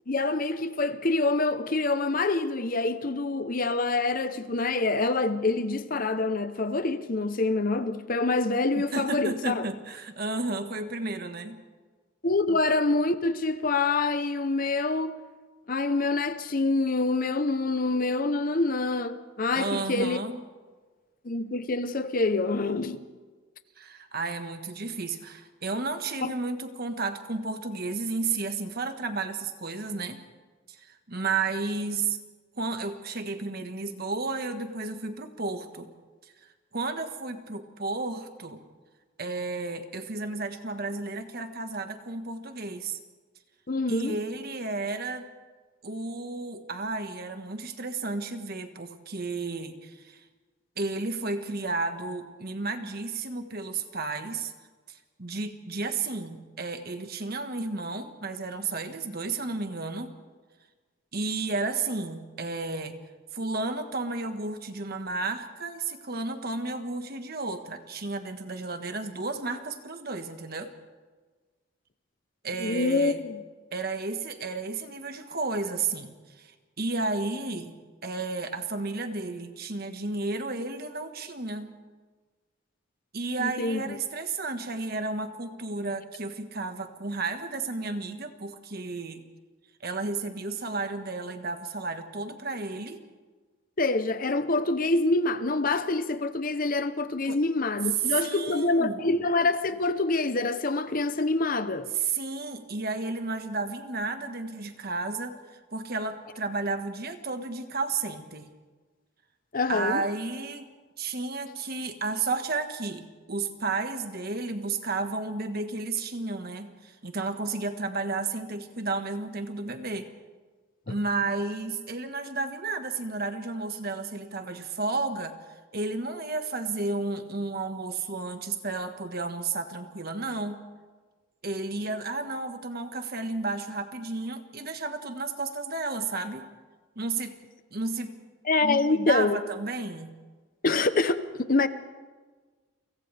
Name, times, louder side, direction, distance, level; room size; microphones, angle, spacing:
voice 1, 0.1-9.6 12.2-15.2 15.7-20.2 21.2-23.0 26.2-26.3 43.7-44.2 72.6-73.4 83.4-84.0 93.8-101.9 109.5-110.0 120.9-121.0 138.4-139.4 140.6-141.7, left 3 dB, 45° left, 0.9 m, -26 dB
voice 2, 8.7-11.6 12.5-12.6 19.5-20.4 23.8-30.2 30.8-32.2 32.6-35.9 36.7-38.6 39.2-43.0 43.9-45.3 45.8-50.2 50.8-54.5 54.9-60.1 61.1-62.9 63.3-70.7 72.4-73.2 73.7-76.1 76.4-77.7 78.0-81.7 83.1-89.2 89.8-93.0 97.2-97.4 98.0-99.0 101.9-105.3 105.7-108.5 109.7-110.7 111.0-120.1 120.9-125.3 125.7-130.6 131.4-136.4 136.9-137.4 137.7-138.2 138.6-140.1, right 3 dB, 50° right, 1.6 m, -32 dB
30.0 x 25.0 x 3.5 m
head